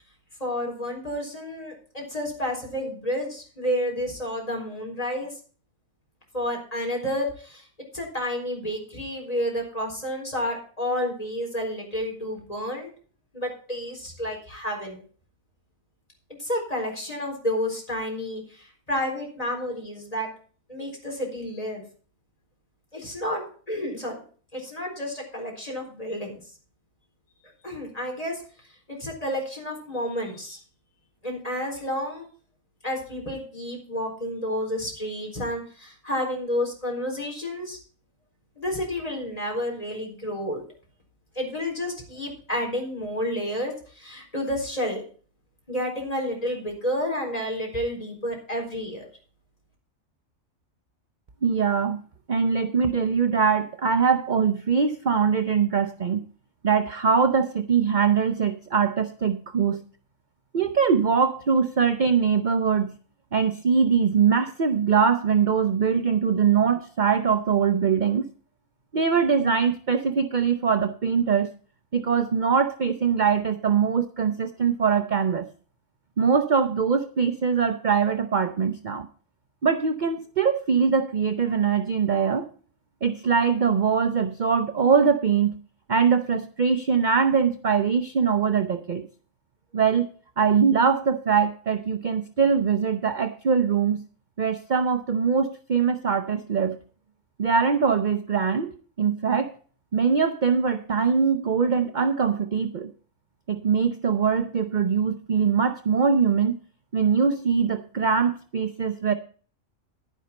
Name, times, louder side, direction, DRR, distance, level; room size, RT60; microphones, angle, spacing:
voice 1, 0.4-5.3 6.3-7.7 7.9-12.9 13.3-15.0 16.4-20.3 20.7-21.8 22.9-24.2 24.5-26.4 27.6-28.4 28.9-30.6 31.2-32.2 32.8-37.8 38.6-40.6 41.4-45.0 45.7-49.0, equal, 25° left, 0 dB, 4.2 m, -30 dB
voice 2, 51.4-52.0 52.3-56.2 56.6-59.8 60.5-63.0 63.3-68.2 68.9-71.5 71.9-75.5 76.2-79.1 79.6-82.5 83.0-85.6 85.9-89.1 89.7-90.1 90.4-94.0 94.4-96.8 97.4-98.7 99.0-99.5 99.9-102.9 103.5-106.6 106.9-109.1, right 6 dB, 45° right, 8 dB, 0.7 m, -22 dB
10.5 x 10.5 x 4.2 m, 0.42 s
omnidirectional pair, 1.4 m